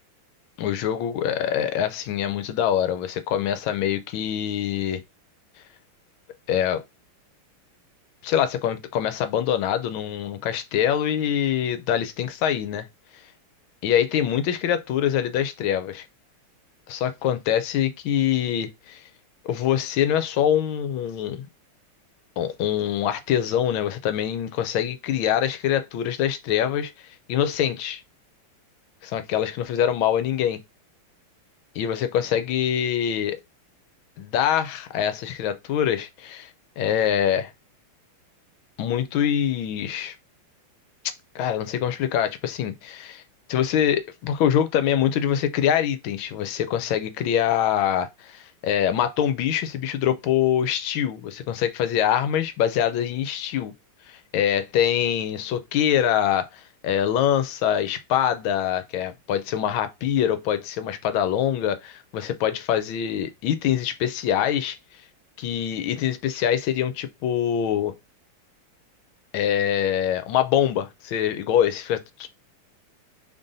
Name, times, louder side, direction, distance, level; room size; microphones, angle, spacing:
voice 1, 0.6-5.0 6.5-6.8 8.2-12.9 13.8-16.0 16.9-19.0 19.4-21.5 22.4-26.9 27.3-28.0 29.0-30.6 31.7-33.4 34.2-36.5 36.8-37.5 38.8-40.2 41.3-43.2 43.5-53.7 54.1-64.8 65.4-67.9 69.3-72.3, left 10 dB, 80° left, 1.4 m, -24 dB
3.8 x 3.7 x 2.6 m
omnidirectional pair, 2.4 m